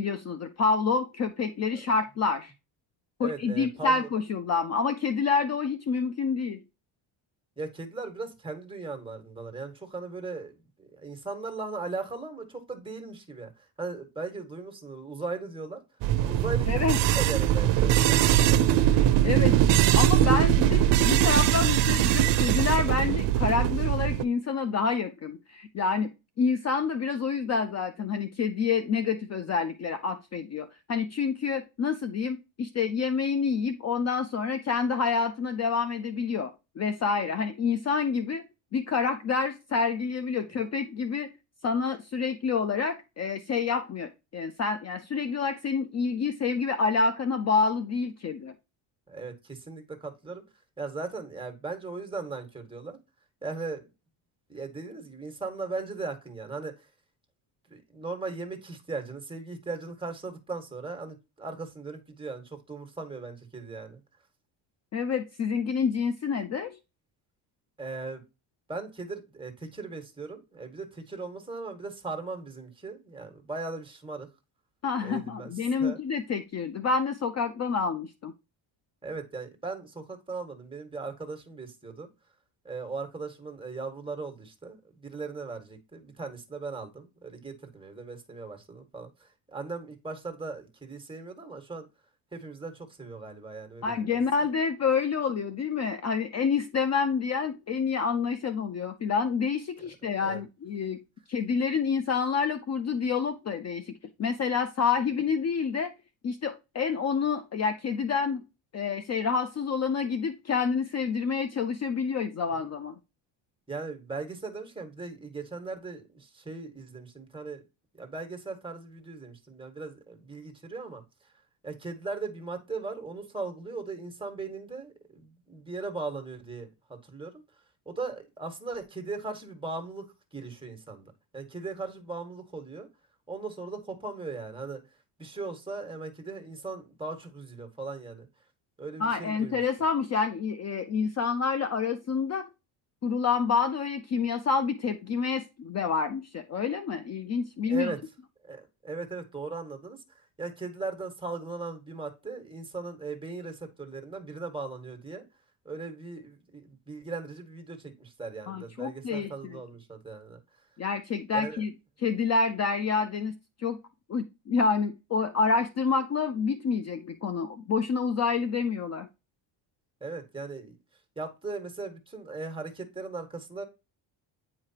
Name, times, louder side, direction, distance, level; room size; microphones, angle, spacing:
voice 1, 0.0-2.5 3.2-6.6 16.7-17.0 18.4-18.5 18.9-26.1 26.4-38.4 38.7-41.3 41.6-48.5 64.9-66.8 74.8-78.3 93.8-101.0 101.3-103.9 104.2-105.9 106.2-108.4 108.7-113.0 139.0-142.5 143.0-147.9 158.5-159.6 160.8-161.7 162.0-163.3 163.6-163.8 164.1-169.1, left 5 dB, 35° left, 0.6 m, -28 dB
voice 2, 3.2-4.1 7.6-15.8 16.2-18.6 49.1-50.4 50.8-53.0 53.4-53.9 54.5-56.9 57.7-64.0 67.8-68.2 68.7-74.3 75.0-75.5 75.8-76.0 79.0-82.1 82.6-91.9 92.3-94.2 99.8-100.4 112.6-112.7 113.7-117.6 117.9-121.0 121.6-127.4 127.8-132.9 133.3-134.8 135.2-138.3 138.8-139.6 147.7-148.0 148.4-155.2 155.6-160.4 161.3-161.6 170.0-170.8 171.1-173.6, right 3 dB, 10° right, 1.7 m, -38 dB
sound 1, 16.0-24.2, right 12 dB, 65° right, 0.6 m, -22 dB
9.2 x 4.9 x 2.9 m
cardioid pair, 130°, 47 cm